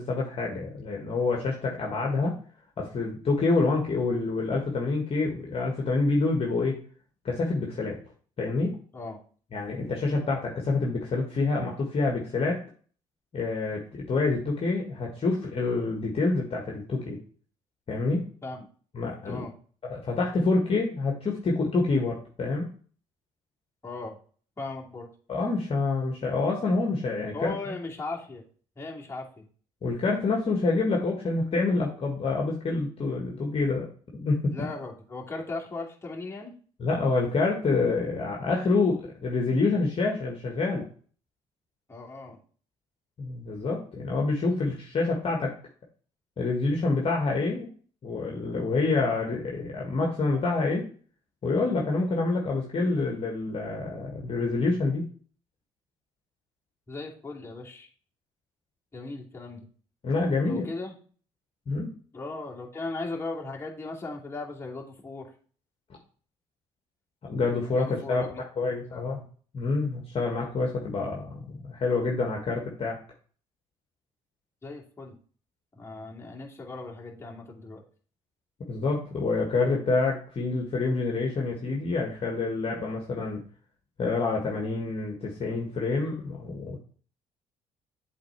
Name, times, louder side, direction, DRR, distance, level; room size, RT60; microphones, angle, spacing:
voice 1, 0.0-2.3 2.8-6.8 7.2-8.0 8.4-8.7 9.5-12.6 13.3-17.2 17.9-18.2 18.9-19.4 19.8-22.7 25.3-27.5 29.8-33.9 34.1-34.6 36.8-40.8 43.2-45.5 46.4-47.7 48.0-50.8 51.4-55.0 60.0-60.6 61.7-61.9 67.2-68.2 68.6-69.2 69.5-73.0 78.7-83.4 84.0-86.8, left 3 dB, 40° left, -1 dB, 1.5 m, -27 dB
voice 2, 23.8-24.2 24.6-25.1 27.3-28.4 28.8-29.5 34.5-36.5 41.9-42.4 56.9-57.9 58.9-59.7 60.4-60.9 62.1-65.3 67.7-68.4 68.9-69.1 74.6-75.1 75.8-77.8, left 3 dB, 20° left, -3 dB, 2.4 m, -37 dB
7.7 x 3.7 x 4.5 m, 0.43 s
hypercardioid pair, 60°, 14 cm